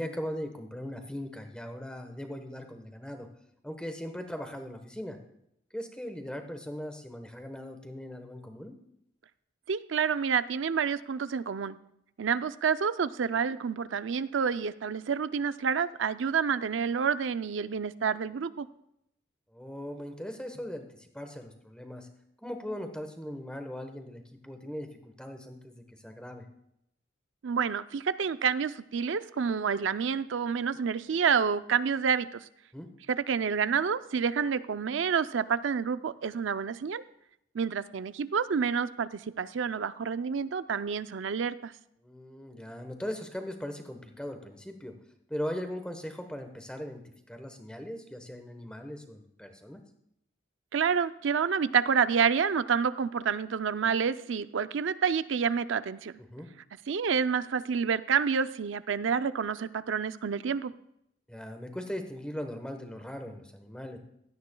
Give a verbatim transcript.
Acaba de comprar una finca y ahora debo ayudar con el ganado, aunque siempre he trabajado en la oficina. ¿Crees que liderar personas y manejar ganado tienen algo en común? Sí, claro, mira, tienen varios puntos en común. En ambos casos, observar el comportamiento y establecer rutinas claras ayuda a mantener el orden y el bienestar del grupo. Oh, me interesa eso de anticiparse a los problemas. ¿Cómo puedo notar si un animal o alguien del equipo tiene dificultades antes de que se agrave? Bueno, fíjate en cambios sutiles como aislamiento, menos energía o cambios de hábitos. ¿Mm? Fíjate que en el ganado, si dejan de comer o se apartan del grupo, es una buena señal. Mientras que en equipos, menos participación o bajo rendimiento también son alertas. Mm, ya, notar esos cambios parece complicado al principio, pero ¿hay algún consejo para empezar a identificar las señales, ya sea en animales o en personas? Claro, lleva una bitácora diaria anotando comportamientos normales y cualquier detalle que llame tu atención. Ujú. Así es más fácil ver cambios y aprender a reconocer patrones con el tiempo. Ya, me cuesta distinguir lo normal de lo raro en los animales.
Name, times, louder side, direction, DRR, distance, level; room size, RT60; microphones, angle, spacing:
voice 1, 0.0-3.3 3.6-5.2 5.7-8.7 19.5-20.9 21.1-22.1 22.4-26.4 32.7-32.9 42.0-44.9 45.3-47.0 47.3-49.8 56.3-56.5 61.3-64.0, equal, 5° left, 6 dB, 1.1 m, -39 dB
voice 2, 9.7-11.8 12.2-18.7 27.4-32.4 33.1-37.0 37.5-41.7 50.7-56.1 56.9-60.7, right 6 dB, 85° right, 13 dB, 0.5 m, -28 dB
16.5 x 12.5 x 2.3 m, 0.79 s
head